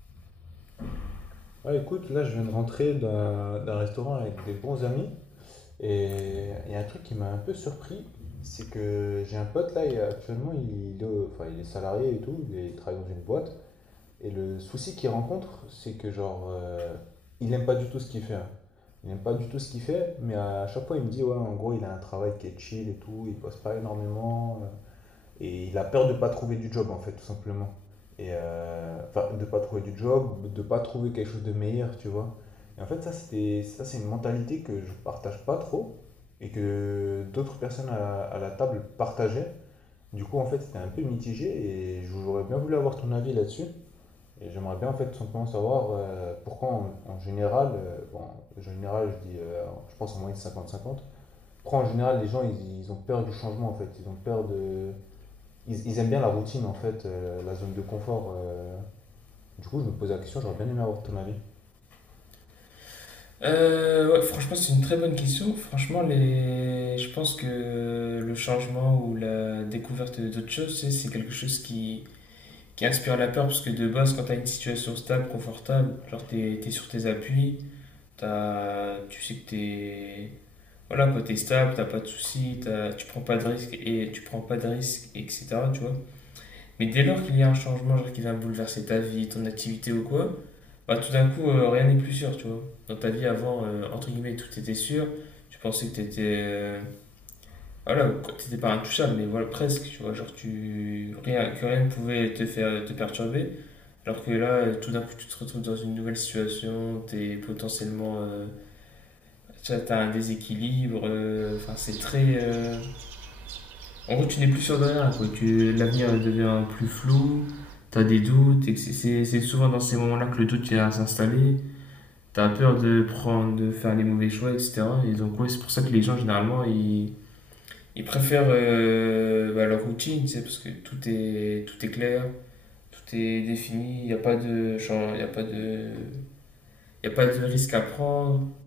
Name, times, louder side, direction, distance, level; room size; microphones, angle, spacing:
voice 1, 0.8-1.2 8.2-8.3 62.8-72.0 72.3-77.6 78.2-80.3 80.9-86.0 86.3-90.3 90.9-95.2 95.6-96.9 97.9-103.5 104.0-108.5 109.6-112.9 114.1-122.0 122.3-127.1 127.7-132.3 133.1-136.2 137.0-138.5, left 3 dB, 50° left, 1.6 m, -26 dB
voice 2, 1.6-8.1 8.4-13.7 14.2-17.1 17.4-18.5 19.0-27.7 28.2-36.0 36.4-39.6 40.1-43.8 44.4-51.3 51.6-55.0 55.6-58.9 59.6-61.4, left 4 dB, 35° left, 0.7 m, -31 dB
sound 1, 111.4-117.7, right 7 dB, 70° right, 1.2 m, -43 dB
11.5 x 9.1 x 2.3 m
supercardioid pair, 85°, 4 cm